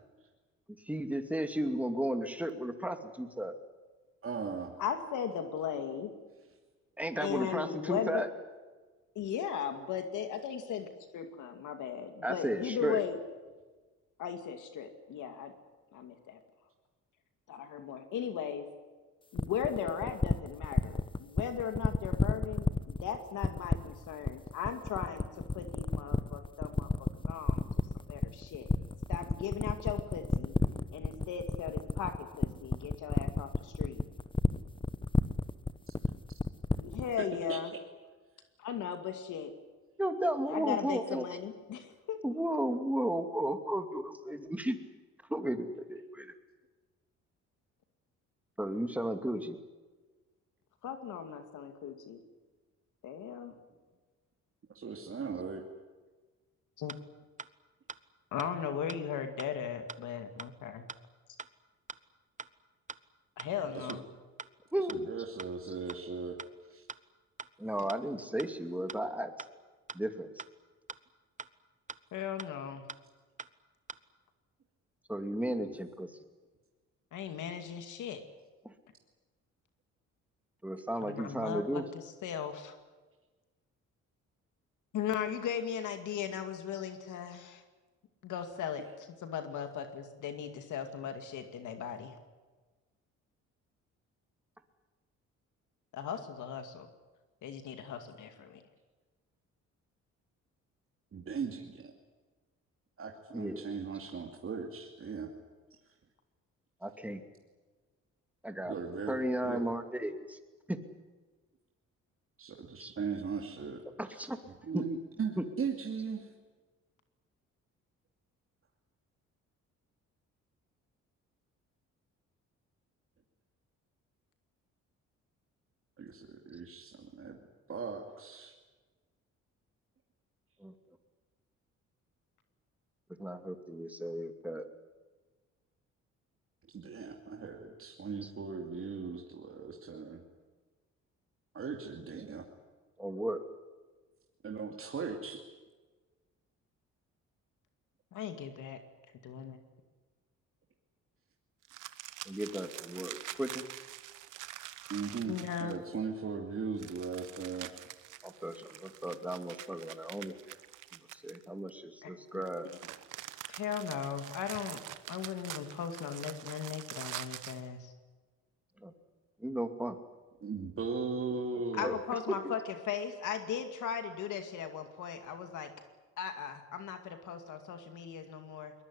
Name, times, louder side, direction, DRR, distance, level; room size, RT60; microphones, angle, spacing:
voice 1, 0.9-3.6 7.0-8.3 12.2-13.0 40.0-41.2 42.2-44.8 45.3-46.3 48.6-49.6 64.7-65.0 67.6-69.3 69.9-70.3 75.1-76.1 78.6-78.7 80.6-81.8 103.3-103.6 106.8-107.2 108.4-108.7 109.1-110.4 110.7-110.8 112.8-112.9 114.0-114.4 114.7-114.8 115.4-115.5 130.6-130.7 133.2-134.6 143.0-143.4 152.3-153.6 158.2-160.3 160.9-161.8 162.1-162.7 168.8-168.9 169.4-170.0 171.8-172.0, right 1 dB, 5° right, 7 dB, 2.6 m, -34 dB
voice 2, 4.2-4.7 37.5-37.6 53.5-53.6 54.7-55.6 63.7-64.0 64.8-66.4 66.7-66.8 75.6-75.7 101.1-101.9 103.0-105.3 108.7-109.2 109.4-109.7 112.4-114.3 114.6-116.3 126.0-127.4 127.7-128.5 136.7-140.2 141.5-142.4 144.4-145.4 154.9-155.3 155.6-157.7 170.4-171.9, right 5 dB, 45° right, 1 dB, 2.8 m, -38 dB
voice 3, 4.8-6.1 7.2-8.2 9.2-13.2 14.2-15.5 15.9-16.4 17.5-18.6 19.3-25.3 25.5-27.6 28.1-28.7 29.1-30.5 30.9-34.0 36.8-37.7 38.6-39.5 40.5-42.2 50.8-52.2 53.0-53.5 56.8-56.9 58.3-60.9 63.4-64.0 72.1-72.8 77.1-78.2 81.0-82.8 84.9-87.6 88.2-92.2 95.9-96.9 97.4-98.6 148.1-148.8 149.2-149.6 155.2-155.8 162.0-162.4 163.5-164.8 165.1-167.9 171.7-175.7 176.2-178.7, left 8 dB, 80° left, 7 dB, 2.4 m, -37 dB
sound 1, 19.4-37.1, left 3 dB, 15° left, 0.9 m, -30 dB
sound 2, 56.9-57.0 57.4-57.5 57.9-58.0 58.4-58.5 58.9-59.0 59.4-59.5 59.9-60.0 60.4-60.5 60.9-61.0 61.4-61.5 61.9-62.0 62.4-62.5 62.9-63.0 63.4-63.5 63.9-64.0 64.4-64.5 64.9-65.0 65.4-65.5 65.9-66.0 66.4-66.5 66.9-67.0 67.4-67.5 67.9-68.0 68.4-68.5 68.9-69.0 69.4-69.5 69.9-70.0 70.4-70.5 70.9-71.0 71.4-71.5 71.9-72.0 72.4-72.5 72.9-73.0 73.4-73.5 73.9-74.0, right 5 dB, 25° right, 0.9 m, -43 dB
sound 3, 151.7-155.9 156.8-161.7 162.4-167.7, right 14 dB, 85° right, 1.2 m, -46 dB
22.5 x 20.5 x 9.9 m, 1.3 s
cardioid pair, 90°, 30 cm